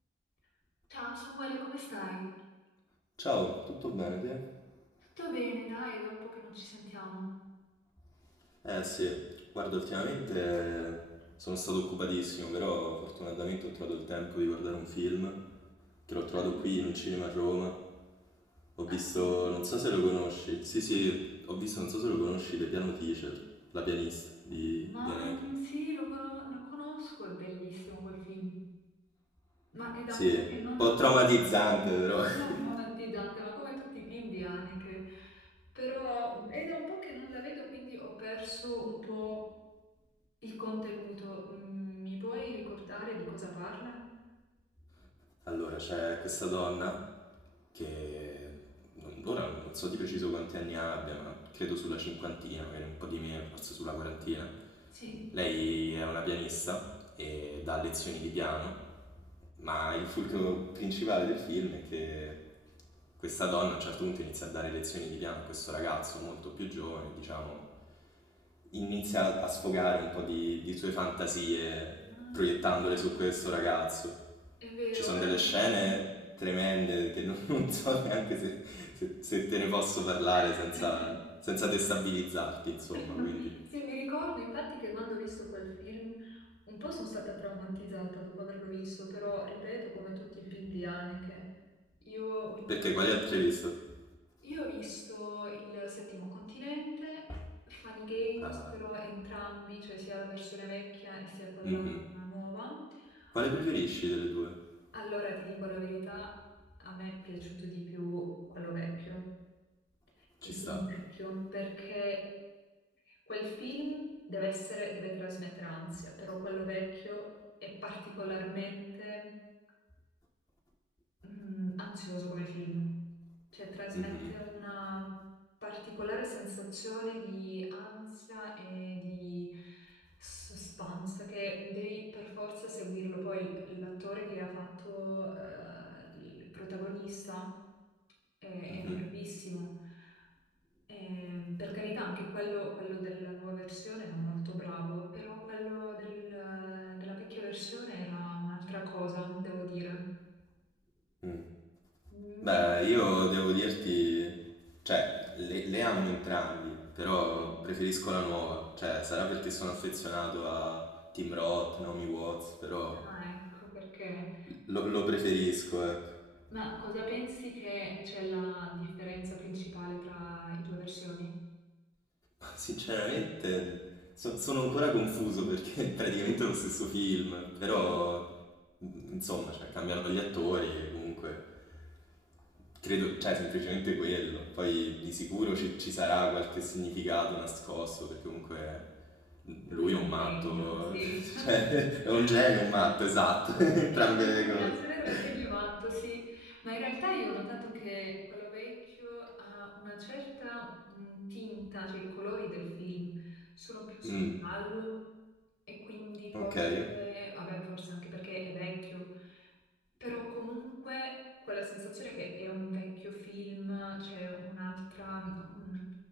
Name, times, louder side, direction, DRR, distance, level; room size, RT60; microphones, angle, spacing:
voice 1, 0.9-2.3 5.2-7.3 16.3-16.8 18.9-19.5 24.8-28.6 29.7-31.0 32.1-35.5 35.7-39.5 40.4-44.1 54.9-55.4 72.0-73.4 74.6-76.1 80.3-81.1 82.9-91.5 92.0-93.1 94.4-97.3 97.7-103.3 104.9-106.3 106.8-109.3 110.4-112.3 113.1-117.3 117.6-119.3 121.2-122.9 123.5-125.1 125.6-137.5 138.4-140.2 140.9-150.1 152.1-152.6 157.3-157.5 162.9-164.5 166.5-171.4 176.2-176.4 177.7-177.9 189.7-191.5 192.1-192.4 193.9-205.1 205.7-206.5 206.9-209.5 210.0-211.2 211.4-215.9, equal, 70° left, -3 dB, 4.7 m, -40 dB
voice 2, 3.2-4.5 8.6-9.3 9.5-11.0 11.4-15.4 16.1-17.8 18.8-23.4 23.7-25.3 30.1-30.5 30.8-32.4 45.5-47.0 47.7-48.6 48.9-54.5 55.3-56.9 57.2-58.8 59.6-62.4 63.2-67.7 68.7-72.0 72.3-74.2 74.9-76.1 76.4-81.2 81.4-83.5 92.7-93.8 97.3-97.4 98.4-98.7 101.6-102.0 103.3-104.6 110.4-110.8 123.9-124.3 138.7-139.0 151.2-151.5 152.4-154.4 154.9-163.1 164.7-166.2 172.4-173.8 174.2-178.2 178.8-181.4 182.8-188.8 189.4-194.7 195.1-195.3 204.0-204.4 206.3-206.8, equal, 20° left, -1 dB, 1.9 m, -33 dB
23.0 x 13.0 x 2.8 m, 1.2 s
head